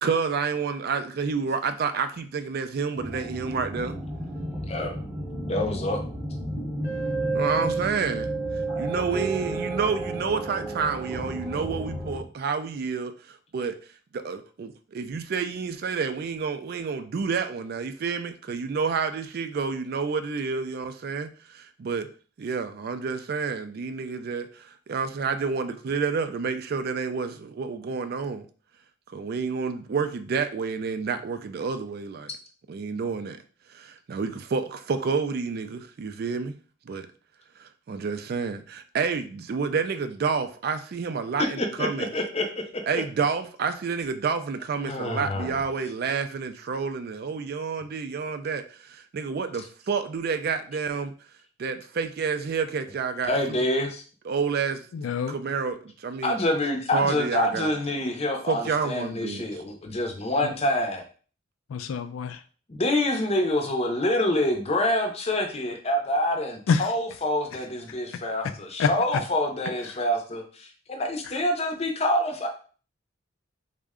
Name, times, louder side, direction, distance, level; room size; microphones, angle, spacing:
voice 1, 0.0-4.0 7.3-8.3 8.8-13.7 14.1-22.1 22.4-28.5 29.1-32.3 32.7-33.4 33.7-36.5 36.9-37.1 37.6-42.1 42.9-51.1 51.6-53.3 54.3-54.8 55.3-56.4 56.9-57.7 58.5-59.5, right 5 dB, 50° right, 0.3 m, -29 dB
sound 1, 2.9-12.2, right 2 dB, 15° right, 0.7 m, -31 dB
voice 2, 5.4-6.0 41.6-42.6 44.9-45.6 53.3-54.0 56.2-61.0 62.7-72.5, left 1 dB, 30° left, 0.6 m, -26 dB
voice 3, 54.9-55.4 61.7-62.4 66.7-66.9 68.8-68.9, left 5 dB, 80° left, 0.3 m, -25 dB
3.5 x 2.1 x 3.6 m
head